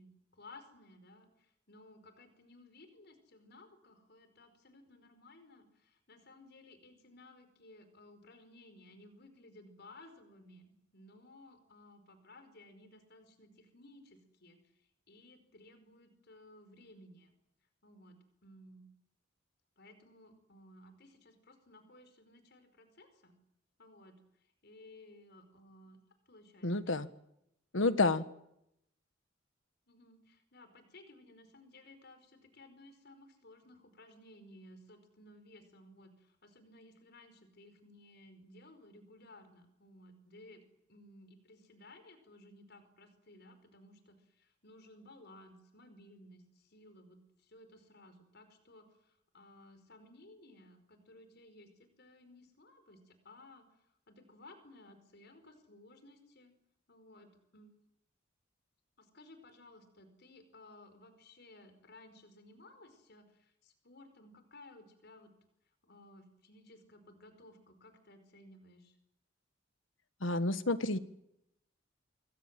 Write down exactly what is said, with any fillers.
классные, да, но какая-то неуверенность в навыках- это абсолютно нормально. На самом деле эти навыки, э, упражнения, они выглядят базовыми, но, а, по правде они достаточно технические и требуют, э, времени. Вот, м. Поэтому, а, а ты сейчас просто находишься в начале процесса, вот, и, а, так Ну получается? да. Ну да. Мгм. Да, подтягивание на самом деле это всё-таки одно из самых сложных упражнений с собственным весом, вот. Особенно если раньше ты их не делала регулярно, вот. Да и, м, и приседания тоже не так просты, да, потому что нужен баланс, мобильность, сила, вот всё это сразу. Так что, а, сомнения, которые у тя есть, это не слабость, а адекватная оценка сложности. Вот, м. А скажи, пожалуйста, ты, а, вообще раньше занималась, а, спортом? Какая у тебя вот, а, физическая подготовка? Как ты оцениваешь? А, ну смотри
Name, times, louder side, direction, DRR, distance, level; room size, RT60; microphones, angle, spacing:
voice 1, 0.0-14.6 15.1-17.3 17.8-18.9 19.8-23.3 23.8-24.1 24.4-26.0 26.3-27.0 29.9-40.6 40.9-53.7 54.1-56.5 56.9-57.7 59.0-65.3 65.8-68.9, left 1 dB, 55° left, 9 dB, 5.0 m, -58 dB
voice 2, 26.6-27.1 27.7-28.2 70.2-71.0, left 2 dB, 75° left, 12 dB, 1.6 m, -29 dB
27.0 x 24.0 x 7.6 m, 0.80 s
head